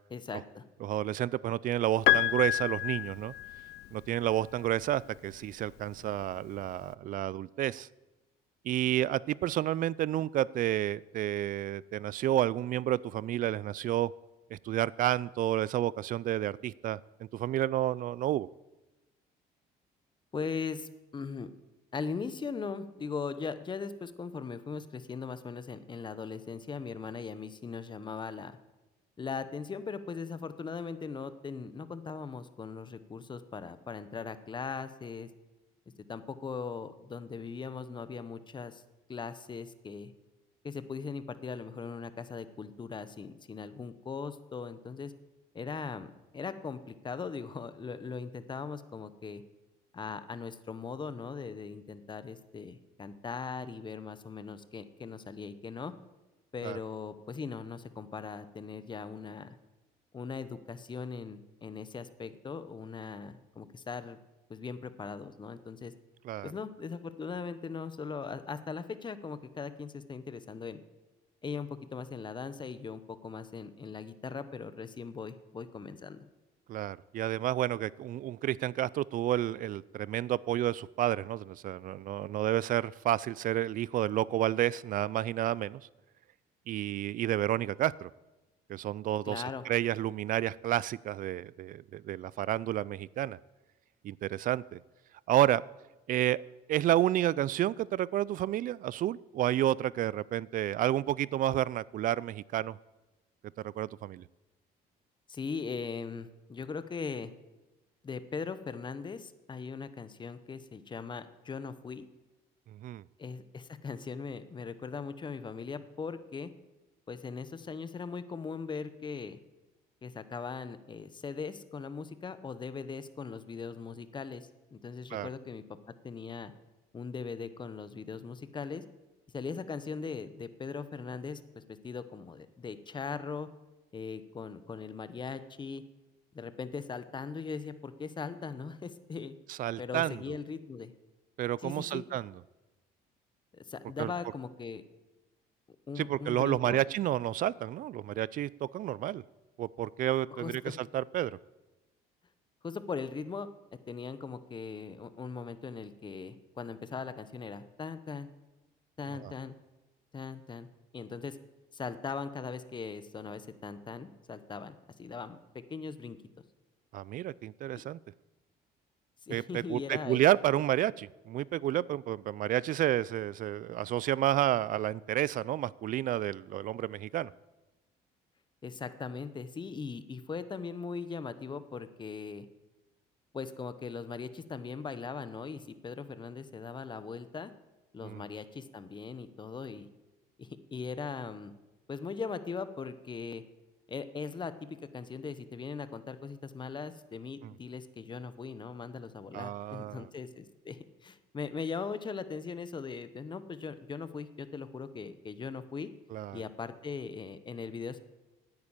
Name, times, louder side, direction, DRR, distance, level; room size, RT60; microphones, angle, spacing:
voice 1, 0.1-0.6 20.3-21.5 21.9-28.6 29.2-35.3 36.1-38.8 39.1-40.1 40.6-45.1 45.5-49.4 49.9-55.9 56.5-59.5 60.1-64.2 64.5-65.9 66.4-70.8 71.4-76.2 89.2-89.6 105.3-107.3 108.0-112.1 113.2-116.5 117.1-119.4 120.0-125.6 126.0-126.5 126.9-128.8 129.3-133.5 133.9-135.8 136.3-139.4 139.8-140.9 141.6-142.0 143.5-144.8 145.9-146.8 150.3-150.8 152.6-153.5 153.9-158.3 159.0-159.5 160.1-160.7 160.9-161.4 161.7-165.4 165.7-166.2 169.2-170.2 178.6-182.5 183.3-187.5 187.9-189.9 190.4-191.5 191.9-193.4 193.9-205.9 206.3-208.0, left 5 dB, 25° left, 13 dB, 0.9 m, -40 dB
voice 2, 0.8-3.3 3.9-7.9 8.6-14.1 14.5-18.5 56.6-56.8 66.2-66.5 76.7-85.8 86.7-88.1 88.7-93.4 94.0-94.8 95.3-95.6 96.1-96.4 96.7-102.8 103.6-104.3 112.7-113.0 125.1-125.3 139.5-140.2 141.4-142.3 144.0-144.1 146.0-149.2 149.6-151.4 159.2-159.3 166.9-168.0 169.3-177.3 188.0-188.2 197.4-197.5 199.3-200.1 206.1-206.4, right 13 dB, 55° right, 22 dB, 0.4 m, -30 dB
Piano, 2.1-4.1 5.3-5.4, left 15 dB, 75° left, 0.5 m, -28 dB
9.7 x 9.4 x 8.9 m, 1.1 s
cardioid pair, 110°, 17 cm